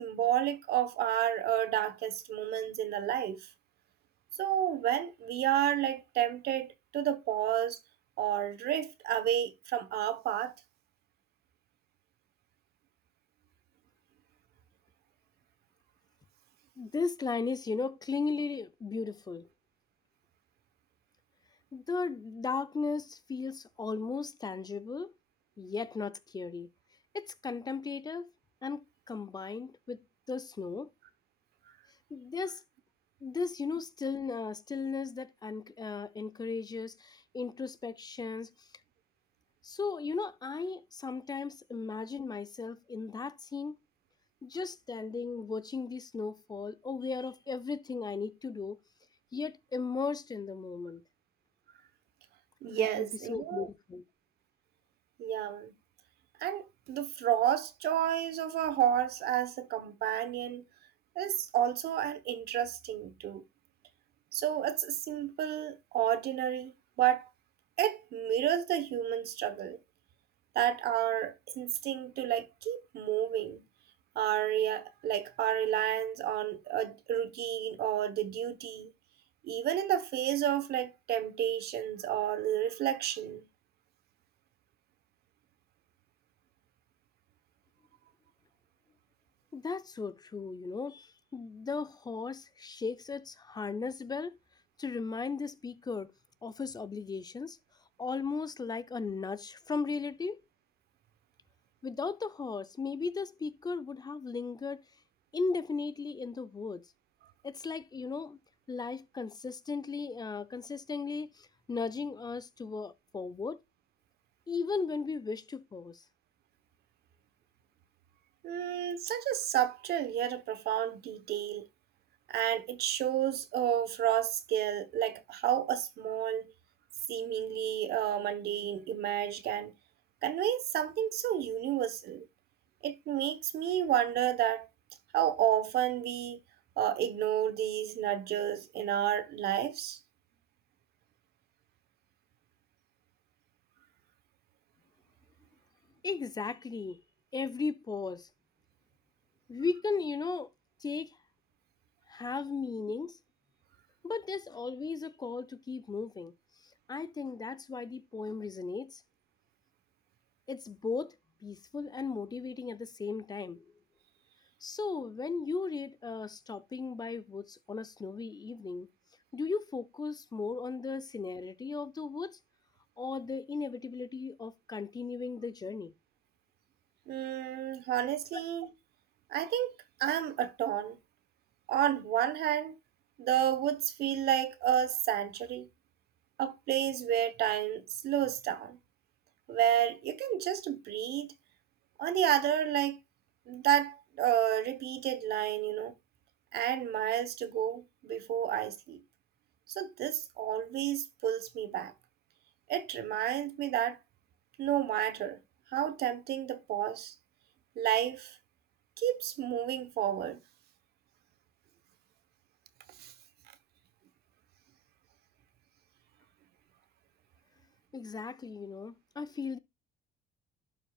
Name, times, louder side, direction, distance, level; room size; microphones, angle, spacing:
voice 1, 0.0-3.5 4.4-7.8 8.2-10.5 52.6-53.7 55.2-55.7 56.4-60.6 61.1-63.4 64.3-67.3 67.8-69.8 70.5-73.6 74.1-78.9 79.4-83.5 118.4-121.7 122.3-126.5 127.1-129.7 130.2-132.3 132.8-134.7 135.1-136.4 136.8-140.0 177.1-178.7 179.3-179.7 180.0-181.0 181.7-182.7 183.2-185.7 186.4-188.8 189.5-191.3 192.0-193.0 193.5-195.9 196.5-199.0 199.7-201.9 202.7-204.0 204.6-205.4 205.7-207.1 207.8-208.4 209.0-210.4 213.0-213.1, right 11 dB, 70° right, 1.1 m, -31 dB
voice 2, 16.8-19.4 21.7-25.1 25.6-26.7 27.1-28.3 28.6-30.0 30.3-30.9 32.1-32.6 33.2-38.7 39.6-43.8 44.4-48.8 49.3-51.0 52.7-54.0 89.5-94.4 94.8-96.1 96.4-97.6 98.0-100.4 101.8-104.8 105.3-106.8 107.4-108.4 108.7-113.6 114.5-116.0 146.0-147.0 147.3-148.3 149.5-150.5 150.8-151.2 152.1-153.2 154.0-156.3 156.6-159.0 160.5-161.2 161.4-163.6 164.6-168.9 169.3-172.4 173.0-175.9 217.9-219.6, left 4 dB, 25° left, 0.7 m, -36 dB
11.5 x 5.5 x 2.4 m
cardioid pair, 110°, 17 cm